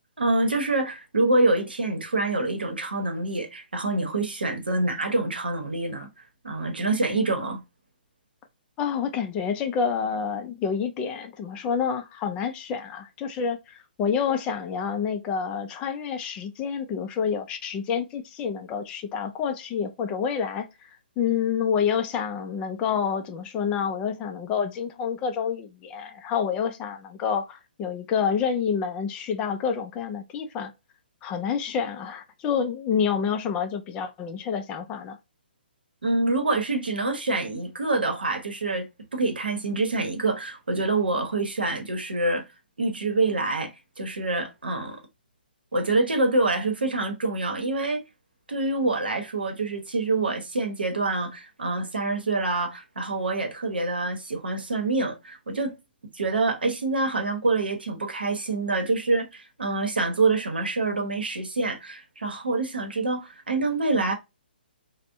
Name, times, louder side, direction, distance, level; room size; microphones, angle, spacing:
voice 1, 0.2-6.1 6.4-7.6 36.0-38.9 39.1-42.4 42.8-45.0 45.7-48.0 48.5-55.8 56.1-64.1, right 2 dB, 70° right, 0.8 m, -26 dB
voice 2, 8.8-30.7 31.2-35.2, left 7 dB, 15° left, 0.3 m, -28 dB
3.3 x 2.0 x 2.5 m
figure-of-eight pair, 130°, 5 cm